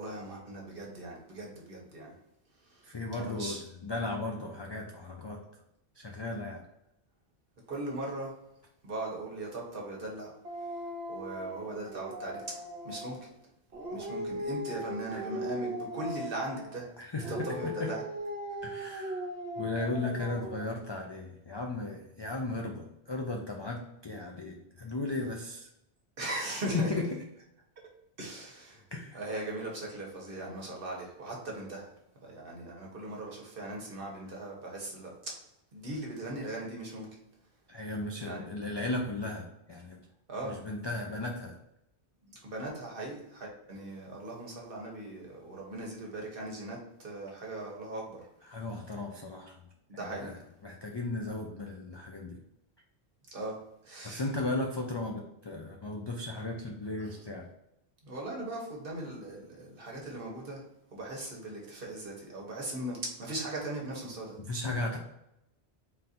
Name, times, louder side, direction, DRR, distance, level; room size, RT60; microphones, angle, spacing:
voice 1, 0.0-2.1 2.7-2.8 3.1-3.6 7.7-8.3 8.8-10.3 11.1-12.5 12.8-13.3 13.9-16.9 17.3-18.0 26.2-26.9 28.2-28.8 29.1-31.9 32.2-35.4 35.7-37.1 38.2-38.5 40.3-40.6 42.2-48.2 49.9-50.3 53.3-53.6 53.8-54.2 57.0-57.2 58.0-60.6 60.9-64.4, right 1 dB, 60° right, -2 dB, 1.3 m, -39 dB
voice 2, 2.8-5.4 6.0-6.6 15.1-15.2 17.0-17.9 18.6-19.3 19.6-25.7 26.7-27.1 28.9-29.2 37.7-40.0 40.4-41.5 48.4-49.6 49.9-50.3 50.6-52.4 54.0-57.5 64.4-65.0, left 2 dB, 45° left, 0 dB, 0.3 m, -36 dB
Dog, 10.4-13.2 13.7-16.8 17.2-20.7, equal, 75° right, 1.1 m, -38 dB
4.0 x 2.6 x 4.2 m, 0.82 s
omnidirectional pair, 1.1 m